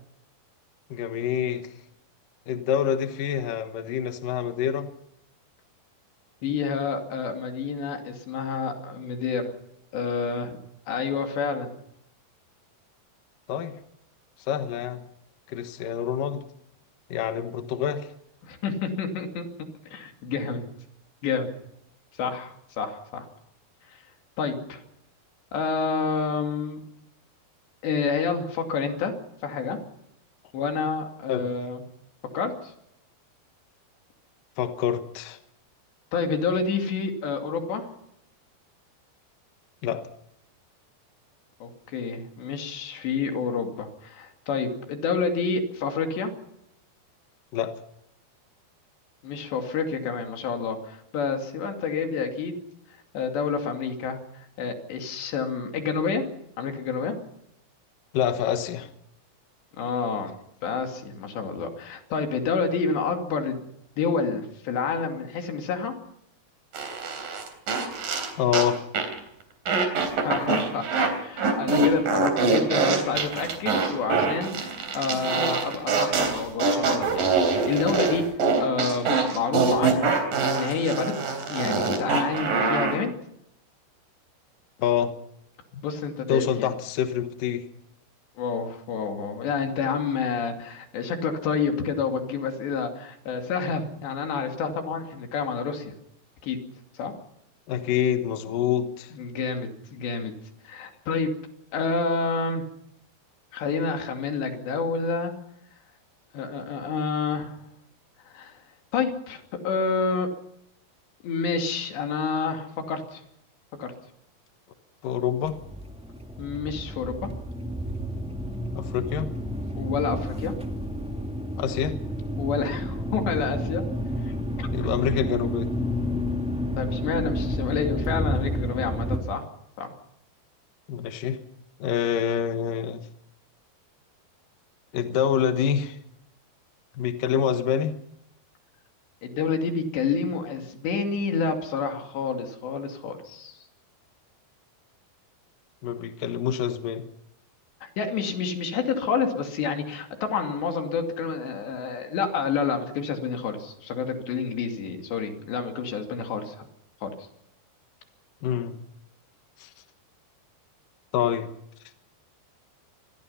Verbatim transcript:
جميل. الدولة دي فيها مدينة اسمها ماديرا؟ فيها آه، مدينة اسمها مدير. آه، أيوة فعلا. طيب، سهلة يعني. كريستيانو رونالدو، يعني البرتغال. جامد جامد. صح صح صح. طيب. آم، آه، يلا فكر أنت في حاجة وأنا حلو. آه، فكرت. فكرت. طيب الدولة دي في آه، أوروبا؟ لا. أوكي، مش في أوروبا. طيب الدولة دي في أفريقيا؟ لا. مش في أفريقيا كمان، ما شاء الله. بس يبقى أنت جايب لي أكيد آه، دولة في أمريكا آه، الشم... الجنوبية، أمريكا الجنوبية. لا، في آسيا. آه في آسيا، ما شاء الله. طيب الدولة دي من أكبر الدول في العالم من حيث المساحة؟ اه. أنا كده اتأكدت، بس عايز أتأكد وعشان آه، أبقى صح في الموضوع خالص. الدولة دي آه، معروف عنها إن هي بلد يعني الألعاب فيها جامد. اه. بص أنت ت- توصل تحت يعني الصفر بكتير. واو واو واو، لا أنت يا عم آه، شكلك طيب كده وبتجيب أسئلة آه، سهلة. يعني أنا عرفتها طبعا، إحنا بنتكلم على روسيا. أكيد صح؟ أكيد مظبوط. جامد جامد. طيب آم، خلينا أخمن لك دولة. آه، آه، آه. آه. طيب آه، مش أنا فكرت فكرت. في أوروبا؟ مش في أوروبا. أفريقيا؟ ولا أفريقيا. آسيا؟ ولا ولا آسيا. يبقى أمريكا الجنوبية. طيب اشمعنى مش الشمالية؟ فعلا أمريكا الجنوبية عامة، صح صح. ماشي. آه الدولة دي بيتكلموا أسباني؟ الدولة دي بيتكلموا أسباني؟ لا بصراحة، خالص خالص خالص. ما بيتكلموش أسباني. يعني مش مش مش حتة خالص، بس يعني طبعا معظم الدول بتتكلم آه، آه، لا لا لا، ما بتتكلمش اسباني خالص. افتكرتك بتقول انجليزي، سوري. لا ما بتتكلمش اسباني خالص خالص. مم. طيب،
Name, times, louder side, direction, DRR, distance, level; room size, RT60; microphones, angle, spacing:
voice 1, 0.9-1.7 2.5-4.9 13.5-13.7 14.5-15.0 15.5-16.4 17.1-18.1 31.3-31.5 34.6-35.4 39.8-40.1 47.5-47.7 58.1-58.9 68.4-68.8 84.8-85.1 85.7-85.8 86.3-87.6 97.7-99.1 115.0-115.5 118.8-119.3 121.6-122.0 124.7-125.7 130.9-131.4 131.8-133.0 134.9-136.0 137.0-137.9 145.8-147.0 158.4-158.8 159.6-159.7 161.1-161.5, left 9 dB, 65° left, 8 dB, 2.6 m, -26 dB
voice 2, 6.4-9.5 9.9-10.6 10.9-11.7 18.5-19.5 19.9-20.6 21.2-21.5 22.2-23.3 23.9-24.0 24.4-24.8 25.5-26.8 27.8-29.1 29.4-29.8 30.5-31.8 32.3-32.7 36.1-37.9 41.6-46.3 49.2-52.6 53.1-54.2 54.6-56.2 56.6-57.2 59.8-60.3 60.6-63.6 64.0-65.9 70.2-78.3 78.6-80.1 80.4-83.1 85.8-86.7 88.4-95.9 96.4-96.6 96.9-97.1 99.1-100.4 100.6-101.4 101.7-102.6 103.5-105.3 106.3-107.5 108.3-108.6 108.9-110.3 111.2-113.2 113.8-113.9 116.4-117.3 119.8-120.5 122.4-123.8 124.2-124.3 124.6-124.9 126.8-129.5 129.8-129.9 139.2-143.6 147.8-156.6 157.0-157.1, left 5 dB, 85° left, 4 dB, 4.8 m, -28 dB
sound 1, 66.7-68.7 68.9-69.2 69.7-71.1 71.4-82.9, right 4 dB, 55° right, 4.9 m, -24 dB
sound 2, 115.5-129.2, equal, 5° right, 0.5 m, -30 dB
26.5 x 22.0 x 5.7 m, 0.78 s
omnidirectional pair, 4.9 m